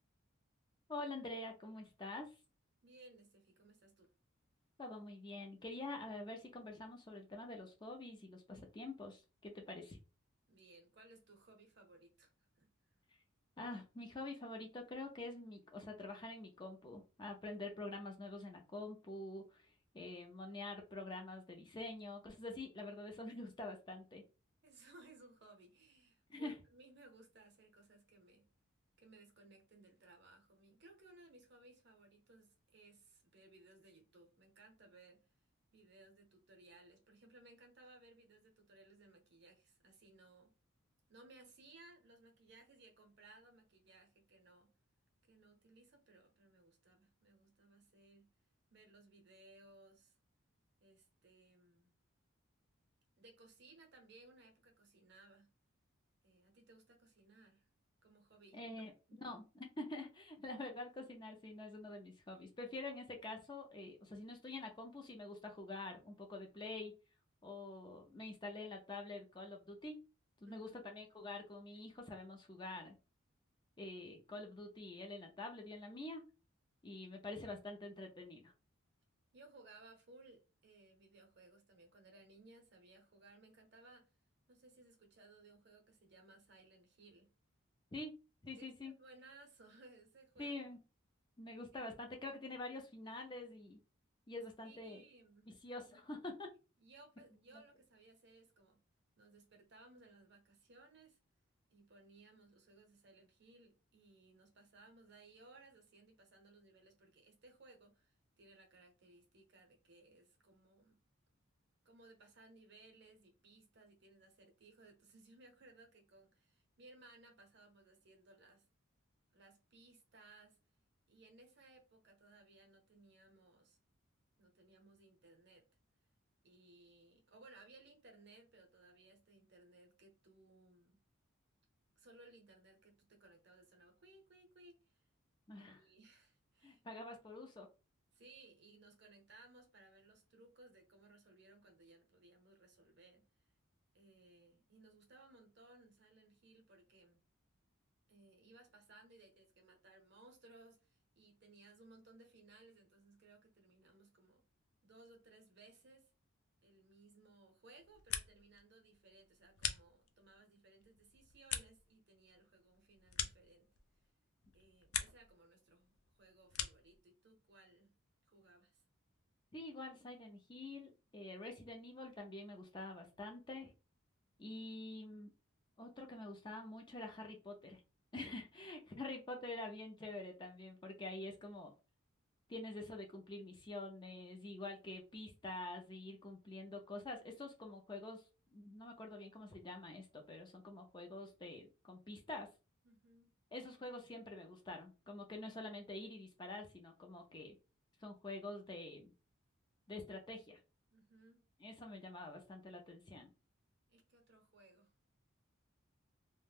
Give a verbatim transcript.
Hola Andrea, ¿cómo estás? Bien, Estefi, ¿cómo estás tú? Todo muy bien. Quería eh, ver si conversamos sobre el tema de los hobbies y los pasatiempos. ¿Qué te parece? Bien, ¿cuál es tu hobby favorito? Ah, mi hobby favorito creo que es mi, o sea, trabajar en mi compu, aprender programas nuevos en la compu, eh, monear programas de diseño, cosas así. La verdad, eso me gusta bastante. Eso es un hobby. Bueno, a mí me gusta hacer cosas que me, que me desconecten del trabajo. Mi- creo que uno de mis hobbies favoritos es ver videos de YouTube. Me encanta ver videos de tutoriales. Por ejemplo, me encantaba ver videos de tutoriales de maquillajes. Así no, no me hacía los maquillajes y he comprado maquillaje que no, que no utilizo, pero, pero me gustaba. Me gustaba hacer, ver los videos. Este, de cocina también, una época cocinaba. Eh, ¿a ti te gusta cocinar como hobby? Eh, no, la verdad cocinar sí no es uno de mis hobbies. Prefiero en ese caso, eh, o sea, si no estoy en la compu, sí me gusta jugar un poco de Play o me instalé en la tablet Call of Duty. Entonces me gusta Ujú. también jugar con mi hijo, sabemos jugar eh, Call of Duty, él en la tablet y en la mía, y me parece bastante entretenido. Yo jugaba full eh, videojuegos también cuando era niña, sabía jugar, me encantaba, no sé si has escuchado de un juego que se llama Silent Hill. Sí, sí, sí, Ese es sí, buenazo, ese sí, juego. me gusta bastante. Creo que tiene varios finales y, y es bastante Sí, vicioso. yo, pues, yo lo que sabía hacer es como nos despertábamos en las vacaciones y poníamos los juegos de Silent Hill y nos pasábamos ahí horas haciendo y pasando los niveles porque este juego tiene la característica de que es como como de pasar niveles y pistas y tienes acertijos. Entonces yo me acuerdo que con mi hermana pasábamos haciendo las, las pistas y en esa época todavía no teníamos, no teníamos internet. Y, o bueno, había el internet, pero todavía este internet que tú, solo el internet que tú te conectabas y sonaba quick, quick, quick. Y Pagabas por uso. sí, y nos conectábamos para ver los trucos de cómo resolvieron cuando ya no podíamos resolver. Eh, y nos gustaba un montón Silent Hill porque eh, ibas pasando y de ahí tienes que matar monstruos y tenías un montón de finales, entonces creo que terminamos como dos o tres veces el mismo juego, pero terminando diferente, o sea, como tomabas diferentes decisiones y tenía el juego un final diferente. Eh, ese era como nuestro juego favorito. ¿Y tú cuál jugabas? Sí, igual Silent Hill, eh, Resident Evil también me gustaba bastante. Y mm, otro que me gustaba mucho era Harry Potter. Harry Potter era bien chévere también, porque ahí es como tienes eso de cumplir misiones, igual que pistas, de ir cumpliendo cosas. Estos como juegos, no me acuerdo bien cómo se llama esto, pero son como juegos de con pistas. Ujú. Esos juegos siempre me gustaron, como que no es solamente ir y disparar, sino como que son juegos de, de estrategia. Ujú. Eso me llamaba bastante la atención. ¿Y qué otro juego?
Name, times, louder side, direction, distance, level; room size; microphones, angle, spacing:
voice 1, 0.9-2.3 4.8-10.0 13.6-24.2 26.3-26.5 58.5-58.9 59.2-66.9 67.4-70.0 70.4-73.0 73.8-76.2 76.8-78.5 87.9-88.1 88.4-88.9 90.4-90.8 91.4-93.8 94.3-95.0 95.5-96.5 97.5-97.6 135.5-135.8 136.6-137.7 169.5-173.7 174.4-175.3 175.8-177.8 178.1-181.7 182.5-192.5 193.5-197.5 198.0-199.1 199.9-200.6 201.6-203.3, left 2 dB, 20° left, 0.4 m, -47 dB
voice 2, 2.8-4.1 10.5-12.7 24.6-28.5 29.0-35.2 35.7-40.5 41.1-44.7 45.2-48.3 48.7-50.2 50.8-51.9 53.2-55.5 56.2-57.7 58.0-58.6 59.1-59.3 60.4-60.5 70.5-70.8 79.3-84.1 84.5-87.3 88.5-90.6 91.7-91.9 94.6-95.6 96.8-98.8 99.2-101.2 101.7-111.0 111.8-118.7 119.3-120.6 121.1-123.8 124.4-125.6 126.4-131.0 132.0-135.0 135.6-136.8 138.1-143.3 143.9-147.2 148.1-154.4 154.8-156.1 156.6-163.7 164.5-167.9 168.3-168.8 192.8-193.3 200.9-201.4 203.9-204.9, right 2 dB, 50° right, 0.7 m, -63 dB
sound 1, 157.8-158.6 158.9-160.4 160.8-164.1 164.4-165.3 165.6-167.0, left 9 dB, 85° left, 0.4 m, -44 dB
2.4 x 2.1 x 3.3 m
head